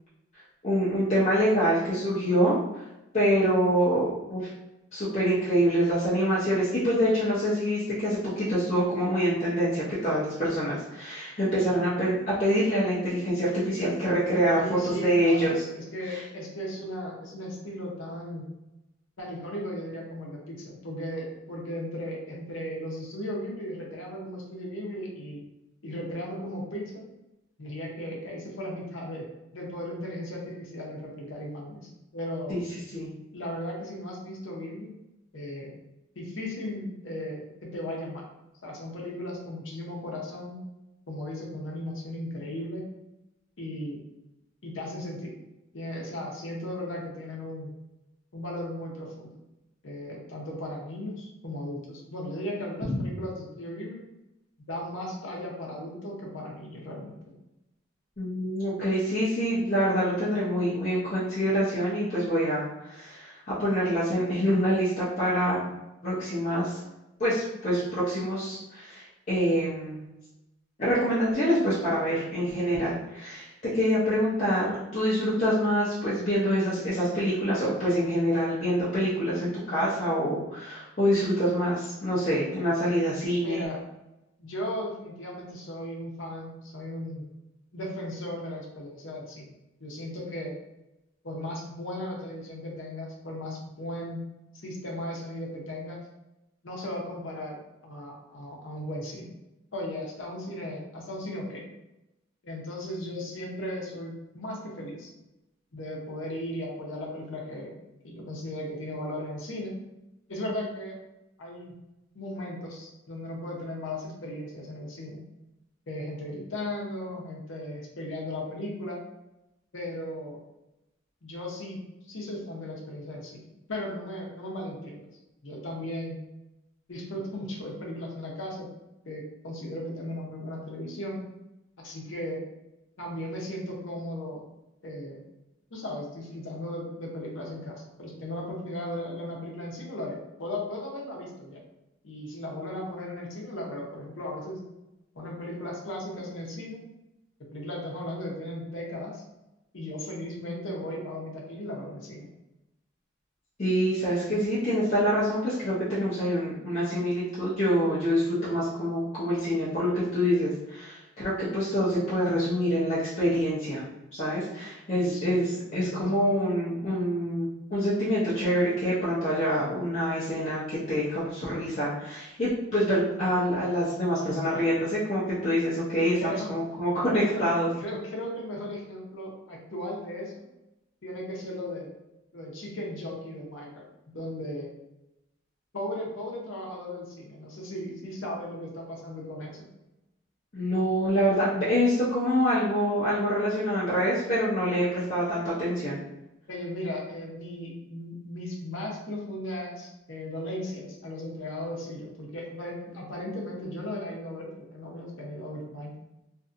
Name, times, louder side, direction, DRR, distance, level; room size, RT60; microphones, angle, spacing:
voice 1, 0.6-2.8 3.1-4.5 4.9-15.6 16.1-16.2 32.5-32.6 32.9-33.1 52.9-53.0 58.2-65.7 66.0-66.8 67.2-70.0 70.8-83.6 153.6-163.8 164.1-177.7 190.5-196.0, equal, 35° left, -10 dB, 0.7 m, -26 dB
voice 2, 14.6-18.5 19.2-25.4 25.8-27.0 27.6-29.2 29.5-32.6 33.3-34.9 35.3-35.7 36.2-38.2 38.6-40.6 41.1-42.8 43.6-44.0 44.6-45.3 45.7-47.7 48.3-49.3 49.8-54.0 54.7-57.2 83.4-83.8 84.4-87.3 87.7-89.5 89.8-90.5 91.2-94.2 94.5-96.0 96.6-97.6 97.8-99.3 99.7-101.7 102.4-105.1 105.7-107.7 108.0-109.7 110.3-110.9 111.4-111.7 112.1-115.2 115.9-119.0 119.7-120.4 121.2-125.0 125.4-126.2 126.9-128.7 129.1-131.2 131.8-132.4 133.0-134.4 134.8-135.2 135.7-141.6 142.0-144.6 145.1-146.8 147.5-149.2 149.7-152.3 164.9-165.4 165.7-166.2 176.2-176.5 177.3-177.4 177.8-180.4 181.0-181.9 182.3-184.7 185.7-189.7 196.5-205.9, left 1 dB, 85° left, -2 dB, 0.8 m, -36 dB
2.7 x 2.6 x 2.4 m, 0.93 s
head